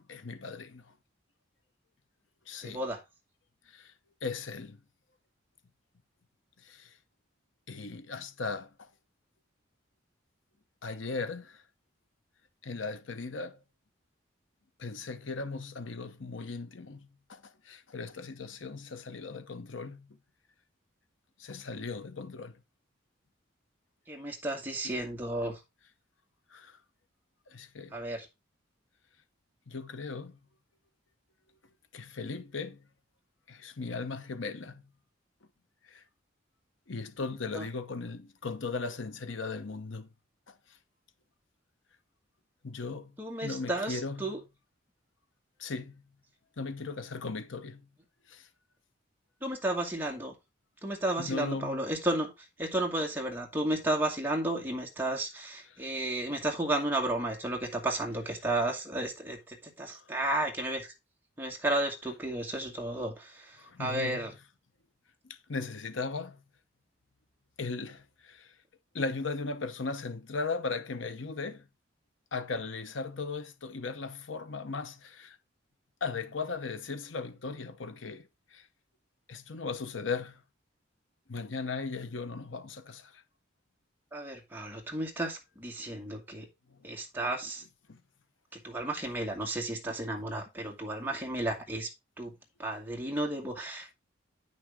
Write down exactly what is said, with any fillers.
es mi padrino. Sí. ¿De boda? Es él. Y hasta ayer, en la despedida, pensé que éramos amigos muy íntimos, pero esta situación se ha salido de control. Se salió de control. ¿Qué me estás diciendo? Es que... A ver. Yo creo que Felipe es mi alma gemela. Y esto te lo no. digo con, el, con toda la sinceridad del mundo. Yo ¿Tú me no estás, me quiero... tú? Sí, no me quiero casar con Victoria. Tú me estás vacilando. Tú me estás vacilando, no, no. Pablo. Esto no, esto no puede ser verdad. Tú me estás vacilando y me estás, eh, me estás jugando una broma. Esto es lo que está pasando. Que estás, este, este, este, estás, ay, que me ves, me ves cara de estúpido. Eso es todo. A ver. Necesitaba el, la ayuda de una persona centrada para que me ayude a canalizar todo esto y ver la forma más adecuada de decírselo a Victoria, porque esto no va a suceder. Mañana ella y yo no nos vamos a casar. A ver, Pablo, tú me estás diciendo que estás... que tu alma gemela, no sé si estás enamorada, pero tu alma gemela es tu padrino de boda.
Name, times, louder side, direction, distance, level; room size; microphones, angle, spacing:
voice 1, 0.1-0.9 2.5-2.8 3.7-3.9 4.2-4.8 6.6-6.9 7.7-8.9 10.8-11.6 12.6-13.6 14.8-20.1 21.4-22.6 24.8-24.9 26.5-26.8 27.5-27.9 29.7-30.4 31.9-32.8 33.5-34.8 35.9-36.0 36.9-40.1 40.5-40.6 42.6-43.1 43.4-44.3 45.6-45.9 46.6-47.8 48.3-48.5 51.2-51.8 59.9-60.1 63.6-64.2 65.2-66.4 67.6-68.5 68.9-71.6 72.3-75.4 76.0-78.7 79.3-80.4 81.3-83.2 86.7-86.8 87.9-88.0, left 4 dB, 75° left, 0.9 m, -37 dB
voice 2, 2.6-3.0 24.1-25.6 27.9-28.3 37.5-37.7 43.2-44.4 49.4-50.3 50.8-52.3 52.6-60.9 61.4-64.3 84.1-86.5 86.8-87.6 88.5-91.9 92.2-92.3 92.6-93.9, right 1 dB, 10° right, 2.2 m, -33 dB
10.0 x 6.2 x 3.7 m
head